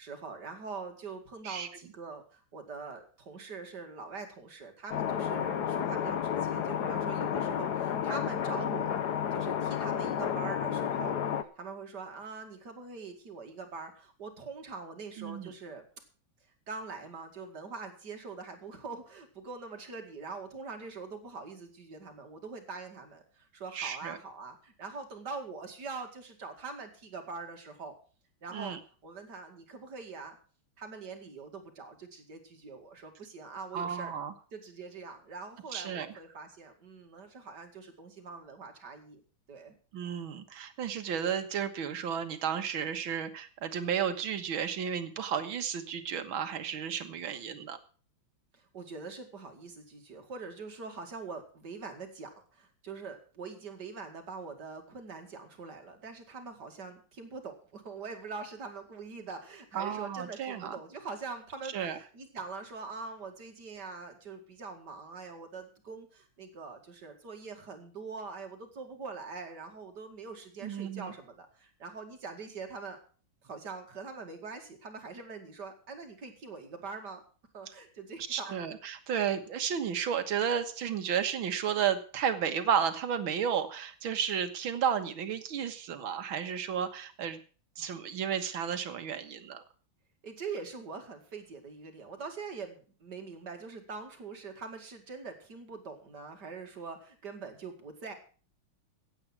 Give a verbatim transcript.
时候，然后就碰到了几是。个我的同事是老外同事，他们就是说话比较直接。就比方说有的时候他们找我就是替他们一个班儿的时候，他们会说：“啊，你可不可以替我一个班儿？”我通常我那时候就嗯。是刚来嘛，就文化接受得还不够不够那么彻底，然后我通常这时候都不好意思拒绝他们，我都会答应他们说：“好啊，是。好啊。”然后等到我需要就是找他们替个班儿的时候，然后嗯。我问他：“你可不可以啊？”他们连理由都不找，就直接拒绝我说：“不行啊，我有事儿。”哦。就直接这样，然后后来我是。会发现，嗯，这好像就是东西方文化差异，对。嗯，那是觉得就是比如说你当时是，呃，就没有拒绝，是因为你不好意思拒绝吗？还是什么原因呢？我觉得是不好意思拒绝，或者就是说好像我委婉地讲，就是我已经委婉地把我的困难讲出来了，但是他们好像听不懂，我也不知道是他们故意的，还是说真哦，的这样啊。听不懂。就好像他们是。你讲了说：“啊，我最近啊，就是比较忙，哎呀，我的工那个就是作业很多，哎呀，我都做不过来，然后我都没有时间睡觉嗯。什么的。”然后你讲这些，他们好像和他们没关系，他们还是问你说：“哎，那你可以替我一个班儿吗？”就这样。是，对，是你说我觉得就是你觉得是你说得太委婉了，他们没有就是听到你那个意思吗？还是说，呃，什么因为其他的什么原因呢？诶，这也是我很费解的一个点，我到现在也没明白，就是当初是他们是真的听不懂呢，还是说根本就不在。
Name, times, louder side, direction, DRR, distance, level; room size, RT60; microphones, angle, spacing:
voice 1, 0.0-11.2 11.6-15.8 16.7-27.9 28.4-28.7 29.0-30.4 30.8-34.1 34.5-39.2 39.5-39.7 48.5-73.0 73.4-77.2 77.5-78.5 90.2-98.1, right 4 dB, 55° right, 4 dB, 2.8 m, -43 dB
sound 1, 4.9-11.4, left 9 dB, 60° left, 1.4 m, -31 dB
voice 2, 15.2-15.5 23.7-24.2 28.5-28.8 33.7-34.3 35.7-36.1 39.9-47.8 59.7-60.8 61.7-62.0 70.6-71.1 78.3-87.4 87.8-89.6, right 8 dB, 80° right, 9 dB, 2.1 m, -32 dB
15.5 x 8.7 x 6.0 m, 0.40 s
omnidirectional pair, 2.2 m